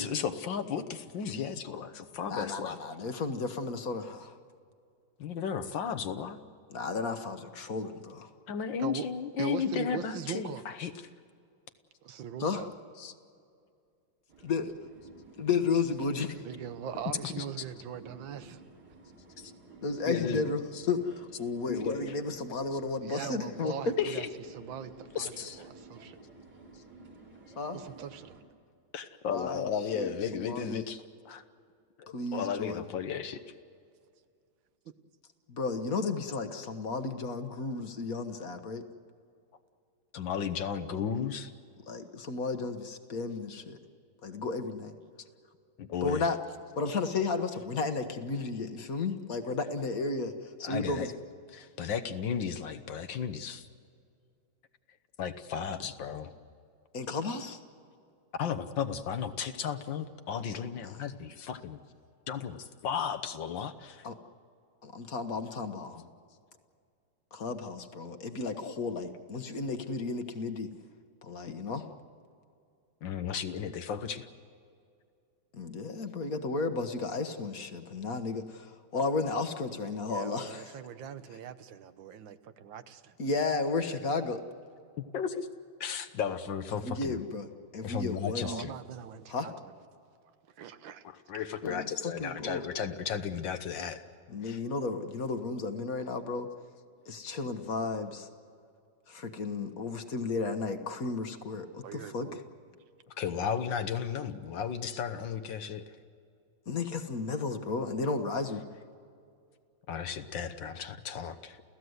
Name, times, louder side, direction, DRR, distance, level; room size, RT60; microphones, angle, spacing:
voice 1, 0.0-2.8 5.2-6.4 8.5-10.9 13.0-13.1 17.2-17.6 19.4-19.5 20.1-20.4 21.7-22.2 24.0-24.3 25.1-25.7 28.9-31.4 32.0-33.4 40.1-41.5 45.8-46.2 50.6-51.1 51.5-53.6 55.2-56.3 58.4-61.8 62.3-64.1 73.0-74.3 85.0-85.5 85.8-87.2 87.8-88.7 91.0-94.0 94.4-94.6 103.1-105.8 109.9-111.6, left 7 dB, 75° left, 9 dB, 1.8 m, -34 dB
voice 2, 2.3-4.4 6.7-8.3 12.4-12.7 14.4-14.7 15.4-16.4 19.8-20.6 20.9-23.9 27.6-27.8 29.3-30.9 32.1-32.8 35.5-38.8 41.9-43.8 44.2-44.9 46.0-46.4 46.8-51.1 56.9-57.6 60.8-61.0 64.0-64.1 64.8-66.1 67.3-70.7 71.2-71.9 75.5-80.8 83.2-84.4 86.8-88.6 89.3-89.5 91.6-92.7 94.3-96.5 97.1-98.3 99.1-102.4 106.7-108.6, left 4 dB, 50° left, 8 dB, 1.6 m, -33 dB
voice 3, 9.4-10.6 12.0-12.7 16.4-18.6 23.0-24.3 24.5-25.3 25.6-26.2 27.7-28.4 80.1-83.1 88.4-89.5 90.6-91.0 101.8-102.4, right 8 dB, 80° right, 11 dB, 1.7 m, -41 dB
sound 1, 14.3-28.4, right 3 dB, 55° right, 3.9 m, -53 dB
29.0 x 16.0 x 8.0 m, 2.3 s
omnidirectional pair, 2.1 m